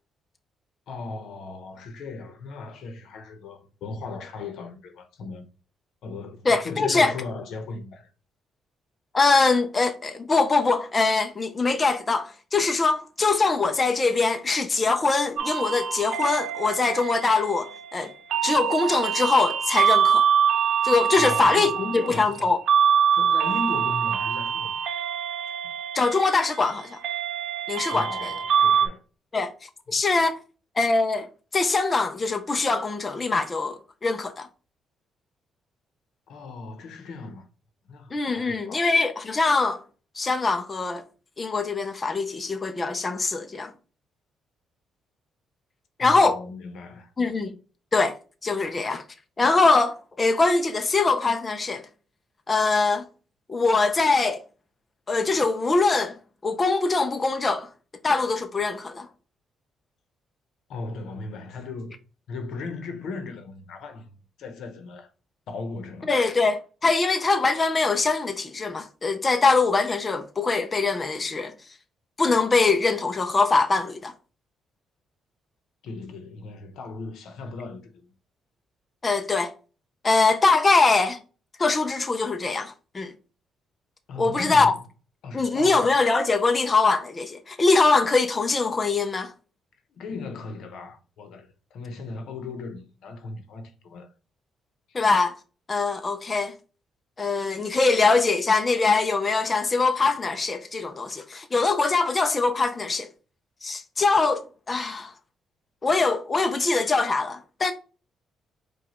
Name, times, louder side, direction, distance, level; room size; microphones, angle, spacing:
voice 1, 0.9-5.5 6.0-8.1 21.2-22.5 23.1-24.9 27.9-29.0 29.9-30.0 36.3-37.5 37.9-39.0 46.0-47.1 60.7-62.0 62.3-65.1 65.5-66.2 75.8-78.1 84.1-84.8 85.2-85.9 89.9-94.1 94.9-95.0, left 3 dB, 75° left, 0.8 m, -37 dB
voice 2, 6.5-7.1 9.1-18.1 18.4-20.3 20.8-22.6 25.9-27.0 27.7-28.3 29.3-30.4 30.8-34.5 38.1-39.8 40.2-41.0 41.4-43.7 46.0-46.4 47.2-47.5 47.9-48.2 48.4-49.0 49.4-51.9 52.5-53.0 53.5-54.4 55.1-57.7 58.0-59.1 66.1-71.5 72.2-74.1 79.0-79.5 80.0-81.2 81.6-83.1 84.2-84.7 85.3-89.3 94.9-95.3 95.7-96.5 97.2-103.1 103.6-105.1 105.8-107.7, left 3 dB, 30° left, 0.5 m, -23 dB
sound 1, 15.4-28.9, right 8 dB, 75° right, 0.7 m, -25 dB
4.9 x 2.3 x 4.2 m
cardioid pair, 90°, 0 cm